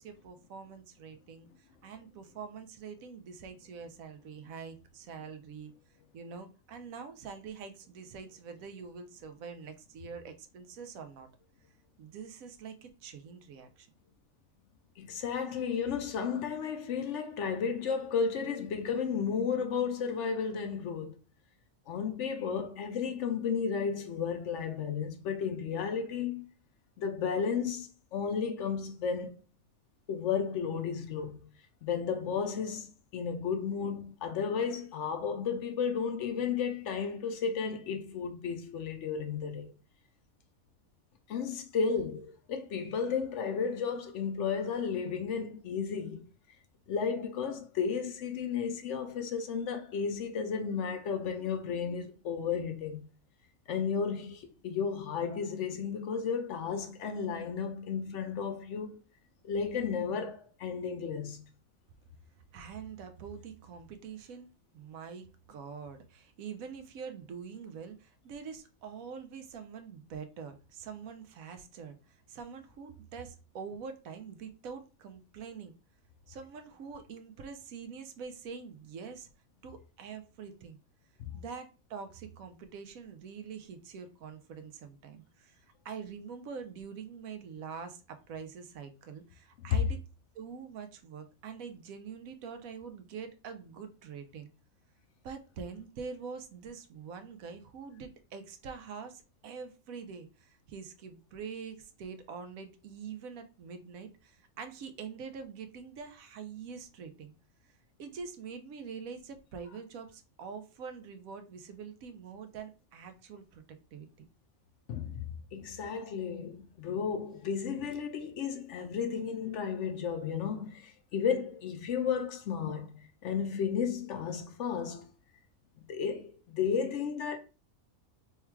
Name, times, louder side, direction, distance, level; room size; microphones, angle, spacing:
voice 1, 0.0-5.7 6.1-11.3 12.0-13.9 62.5-64.5 64.7-75.7 76.3-79.3 79.6-80.8 81.3-90.0 90.3-94.5 95.2-107.3 108.0-114.1, right 6 dB, 80° right, 1.1 m, -45 dB
voice 2, 15.0-21.1 21.9-26.5 27.0-29.3 30.1-31.5 31.8-39.7 41.3-46.3 46.9-53.0 53.7-59.0 59.4-61.4 81.2-81.3 114.9-122.9 123.2-125.1 125.9-127.4, left 6 dB, 65° left, 0.8 m, -33 dB
3.5 x 2.2 x 4.4 m
omnidirectional pair, 1.5 m